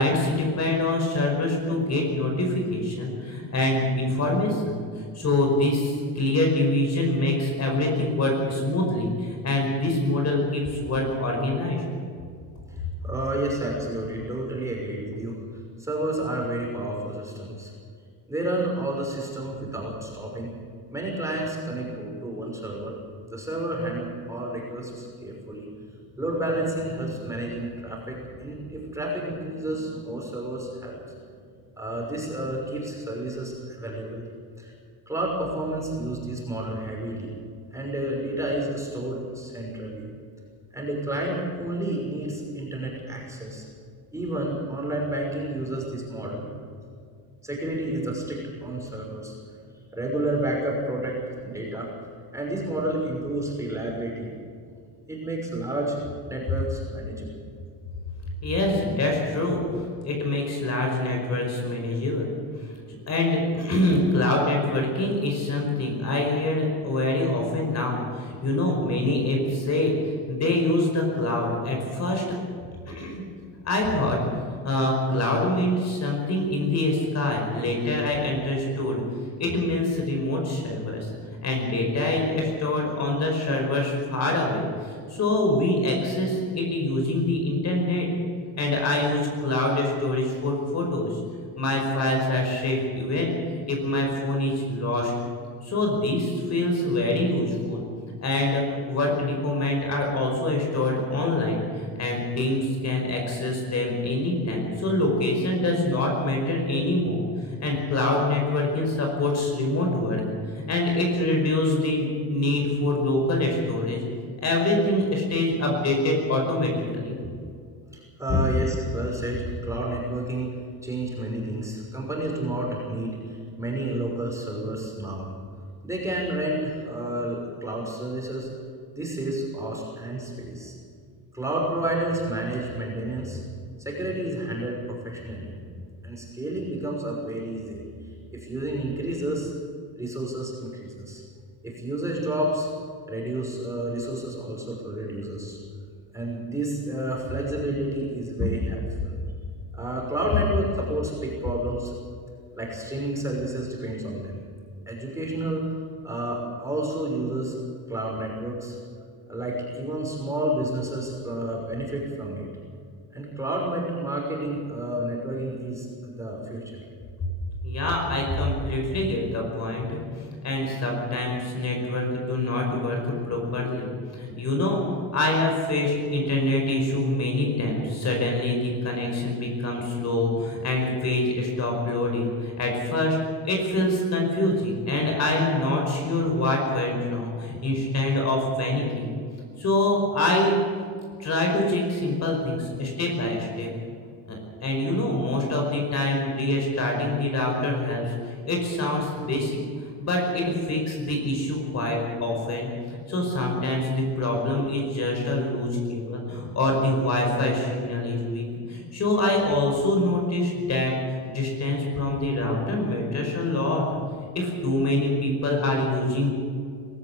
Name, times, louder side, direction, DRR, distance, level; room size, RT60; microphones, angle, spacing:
voice 1, 0.0-11.8 58.4-62.7 63.1-72.2 72.9-73.3 73.6-74.2 74.5-79.0 79.4-81.1 81.4-88.1 88.6-91.2 91.6-93.3 93.7-95.1 95.6-97.8 98.2-110.2 110.6-114.1 114.4-117.2 118.3-118.4 167.6-174.8 175.1-183.2 183.4-189.2 189.6-190.6 191.2-193.7 194.3-213.8 214.4-216.3, left 2 dB, 35° left, 2 dB, 5.3 m, -25 dB
voice 2, 13.0-15.4 15.8-17.7 18.3-20.5 20.9-23.0 23.3-25.7 26.2-31.2 31.8-34.2 34.6-34.7 35.1-37.3 37.7-40.1 40.7-43.7 44.1-46.5 47.4-49.3 49.9-51.9 52.3-54.3 55.1-56.0 56.3-57.4 117.9-120.5 120.8-125.3 125.8-128.5 128.9-130.7 131.3-135.7 136.0-137.8 138.3-139.5 140.0-141.2 141.6-142.7 143.1-145.6 146.1-149.1 149.7-151.9 152.5-154.4 154.9-155.7 156.0-157.6 157.9-158.8 159.3-162.5 163.1-166.8, right 1 dB, 5° right, -2 dB, 6.0 m, -30 dB
23.0 x 15.0 x 8.4 m, 2.2 s
cardioid pair, 145°, 45 cm